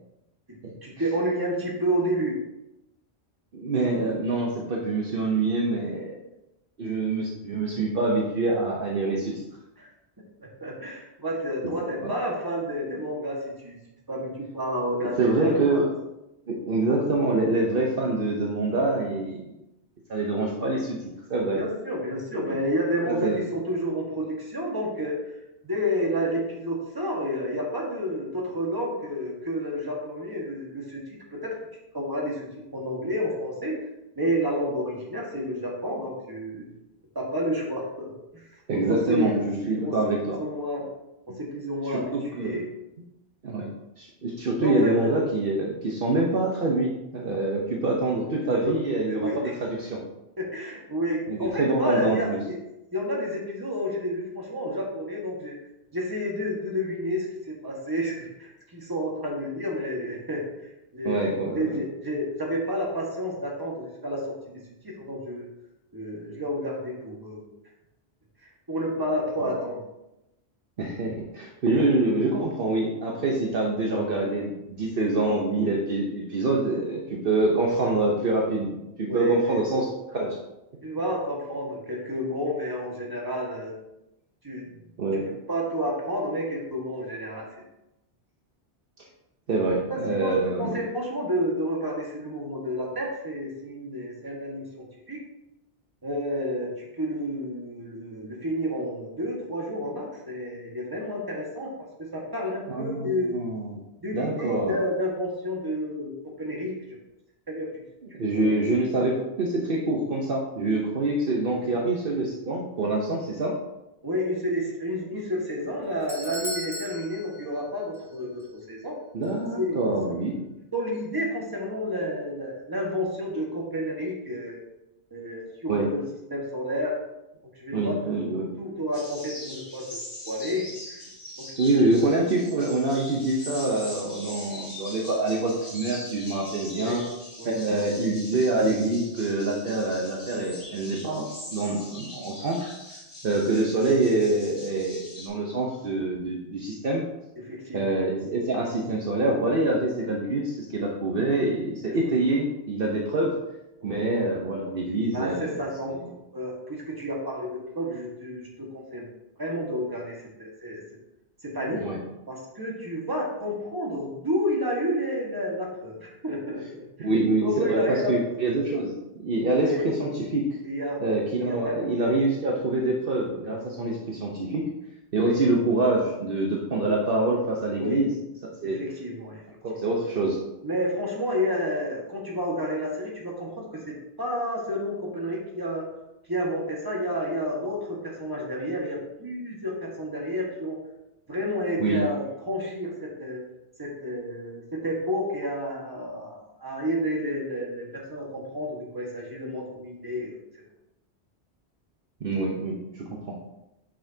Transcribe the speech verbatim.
Tu t'es ennuyé un petit peu au début. Mais euh, non, c'est pas que je me suis ennuyé, mais je me, je me suis pas habitué à, à lire les sous-titres. Toi, t'es toi, t'es pas un fan des, des mangas si tu si tu t'habitues pas à C'est regarder vrai que, directement. exactement, les, les vrais fans de, de manga, et, ça les dérange pas les sous-titres, c'est vrai. Bien sûr, bien sûr. Ben, il y a des Ça, mangas qui c'est- sont toujours en production, donc euh, dès la- l'épisode sort, il n'y a pas de- d'autre langue que, que le japonais, le, le sous-titre. Peut-être que tu auras des sous-titres en anglais, en français, mais la langue originaire, c'est le Japon, donc tu n'as pas le choix. On s'est, Exactement, je suis on d'accord s'est avec plus ou toi. moins, on s'est plus ou moins Surtout que, habitué. ouais. Surtout, Mais il en y a des fait, mangas qui, euh, qui sont même pas traduits. Euh, tu peux attendre toute ta vie et il y aura oui, pas de traduction. oui, Et des en très fait, bons moi, mangas il en y, a- il plus. y en a des épisodes où je l'ai vu franchement en japonais, donc j'ai j'ai essayé de, de deviner ce qui s'est passé, ce que- ce qu'ils sont en train de dire, mais j'ai- Ouais, ouais, j'ai- ouais. j'ai- j'ai- j'avais pas la patience d'attendre jusqu'à la sortie des sous-titres, donc je, je, je l'ai regardé pour, euh, pour ne pas trop attendre. Je, je comprends, oui. Après, si tu as déjà regardé dix saisons, mille épi- épisodes, euh, tu peux comprendre plus rapidement. Tu peux Oui, comprendre sans sous-titrage. tu vas comprendre quelques mots, mais en général, euh, tu tu Ouais, peux pas tout apprendre, mais quelques mots en général, c'est tout. c'est vrai. Ah, sinon, je te Euh, conseille franchement de, de regarder C'est le mouvement de la Terre. C'est c'est une- c'est un anime scientifique. Euh, tu peux le, le- le finir en deux, trois jours au max. Et il est vraiment intéressant parce que ça parle un peu de, ah, de l'idée d'accord. d'in- d'invention de Copernic. Je, c'est très bien que tu, tu connais. Je, je ne savais pas que c'est très court comme ça. Je croyais que c'est... Donc, il y a une seule saison pour l'instant, c'est ça? Oui, une seule, une, une seule saison. La- L'anime, il est terminé, donc il n'y aura pas d'autres d'autres saisons. C'est D'accord, c'est oui. plutôt l'idée concernant la- la- l'invention de Copernic euh, euh, sur Oui, le système solaire. Donc, je ne vais pas oui, oui, te- oui. tout te raconter pour ne pas te spoiler. Donc, je te Oui, oui, on a, étu- on on a étudié ça euh, dans, dans l'école, à l'école primaire, si je me rappelle oui, bien. oui, Euh, il disait à l'église que la Terre, la Terre est- elle n'est pas dans, au centre, euh, que le Soleil est, est dans le centre de- de- du système. effectivement. Euh, et c'est un système solaire. Voilà, il a fait ses calculs, c'est ce qu'il a trouvé, et c'est étayé, il a des preuves, mais euh, voilà, l'Église, Bah, c'est euh, ça. Donc, c'est... euh, puisque tu as parlé de preuves, je te, je te conseille vraiment de regarder cette, cette- cette- cet anime Ouais. parce que tu vas comprendre d'où il a eu les- la, la preuve. Oui, oui, c'est Comment il vrai, a eu parce la qu'il preuve. y a deux choses. Il y a Oui, l'esprit scientifique, il y a, euh, qu'il il y a a, il a réussi à trouver des preuves grâce à son esprit scientifique, et oui, aussi le courage de, de prendre la parole face à oui, l'Église. Ça, c'est effectivement, encore, c'est effectivement. autre chose. Mais franchement, il y a- quand tu vas regarder la série, tu vas comprendre que c'est pas seulement Copenhague qui a, qui a inventé ça. Il y a, il y a d'autres personnages derrière. Il y a plusieurs personnes derrière qui ont vraiment aidé Oui, à franchir cette, cette, euh, cette époque et à, à- à aider les, les- les personnes à comprendre de quoi il s'agit, le monde où il est, et cetera. oui, oui, je comprends.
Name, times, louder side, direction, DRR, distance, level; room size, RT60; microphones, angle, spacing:
voice 1, 0.8-2.3 9.8-9.9 10.4-13.8 14.1-15.8 21.5-25.1 25.6-31.0 31.3-31.5 31.9-33.8 34.1-36.7 37.1-38.4 38.7-39.9 40.2-40.8 41.4-42.6 44.6-45.1 48.6-48.8 49.1-49.5 50.4-52.6 52.9-55.6 55.9-65.5 65.9-67.4 68.7-69.8 79.0-79.6 80.8-83.7 84.4-84.7 85.1-85.2 85.5-87.5 89.9-95.2 96.0-101.7 102.0-103.4 104.0-106.1 106.4-106.7 107.5-107.7 108.1-108.6 111.6-111.7 114.0-118.4 118.7-119.0 119.5-120.0 120.7-124.6 125.1-126.0 126.3-126.9 127.6-131.0 131.4-132.2 136.7-137.0 137.4-137.6 143.4-143.6 147.4-147.9 153.8-154.0 155.1-159.1 159.4-160.8 161.4-161.9 162.3-167.1 167.4-168.4 169.5-169.8 170.6-171.0 171.4-171.9 175.2-175.4 177.7-178.0 178.6-179.4 179.8-179.9 180.6-185.8 186.3-190.8 191.3-193.4 193.8-200.3, equal, 20° right, -2 dB, 1.6 m, -30 dB
voice 2, 3.5-6.2 6.8-9.4 12.0-12.1 15.2-15.9 16.5-19.4 20.1-21.0 21.3-21.6 22.3-22.4 23.1-23.4 38.7-40.4 41.3-41.4 41.9-42.6 43.4-43.7 44.0-50.0 51.3-52.4 61.0-61.7 69.5-69.6 70.8-80.4 85.0-85.3 89.5-90.8 102.7-103.7 104.1-104.8 108.2-113.5 119.1-120.4 125.7-125.9 127.7-128.5 131.6-137.0 137.4-142.7 143.2-147.0 147.7-153.3 153.8-155.6 161.8-162.0 167.0-170.4 171.0-174.6 175.1-178.1 178.6-178.8 179.6-180.4 191.8-192.0 202.2-203.3, right 2 dB, 60° right, -1 dB, 1.1 m, -25 dB
Doorbell, 115.6-118.1 118.4-118.5 119.2-119.3, left 1 dB, 5° right, 0.8 m, -38 dB
sound 1, 128.9-145.3, left 1 dB, 85° left, 2.4 m, -42 dB
8.8 x 5.5 x 2.8 m, 0.90 s
omnidirectional pair, 1.1 m